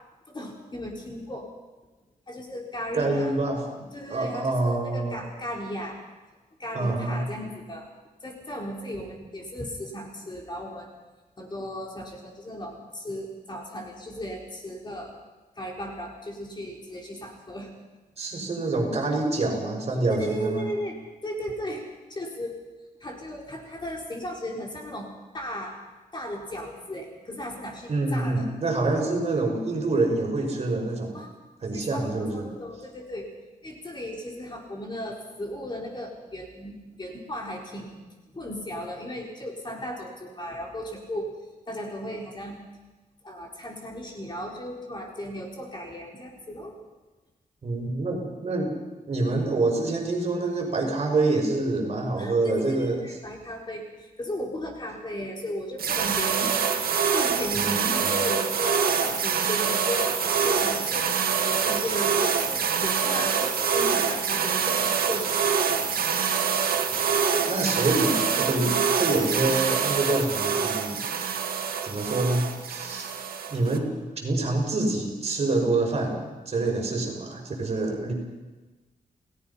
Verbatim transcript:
不懂你有没有听过？它就是咖喱的，咖喱吧？对对对，它就是那个咖啊咖喱呀、咖喱塔这啊样子的，在在我们这里我们也是时常吃，然后我们很多小学生就是那种吃早餐也就直接吃个咖喱棒，然后就是去直接去上课。是是那种咖喱饺吗？三角形的吗？对对对，确实，它就它它的形状其实很像那种大大的饺子哎，可是还是拿去炸的。嗯嗯，那好像是那种印度人也会吃的那种，啊，很对，差不多像是不是？差不多，对对对，因为这里其实它我们的食物的那个原原话还挺混淆的，因为就三大种族嘛，然后全部大家都会好像啊、呃掺掺一起，然后就突然间有做改良这样子咯。嗯，那那你们，我之前听说那个白咖啡也是蛮好喝对的，这个对对对对，白咖啡，可是我不喝咖啡耶，所以我就感觉不懂你们那边的你觉得这个这个感觉有点文化不一样的感觉特色。那所以会会有说那个叫什么？嗯，怎么说呢？你们平常自己吃的多的饭之类的是什么啊？这个是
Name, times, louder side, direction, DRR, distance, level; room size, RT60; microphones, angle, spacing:
voice 1, 0.3-1.5 2.3-3.3 3.9-6.0 6.6-7.9 8.2-10.9 11.4-15.1 15.6-17.7 20.1-21.0 21.2-21.8 22.1-22.6 23.0-25.1 25.3-25.8 26.1-28.5 31.1-31.3 31.7-33.3 33.6-38.0 38.3-41.3 41.7-42.6 43.2-46.8 52.2-52.3 52.6-56.7 57.1-61.1 61.4-65.3 67.3-67.9 68.4-68.9, left 1 dB, 30° left, 0 dB, 4.4 m, -36 dB
voice 2, 2.9-5.2 6.7-7.3 18.2-20.7 27.9-31.2 31.6-32.5 47.6-48.7 49.1-53.1 57.5-58.3 67.5-68.7 69.0-71.0 71.8-73.1 73.5-73.9 74.2-78.1, right 2 dB, 45° right, 1 dB, 5.8 m, -26 dB
sound 1, 55.8-73.8, right 6 dB, 85° right, 2.1 m, -25 dB
29.5 x 18.0 x 5.7 m, 1.2 s
wide cardioid pair, 125°, 15 cm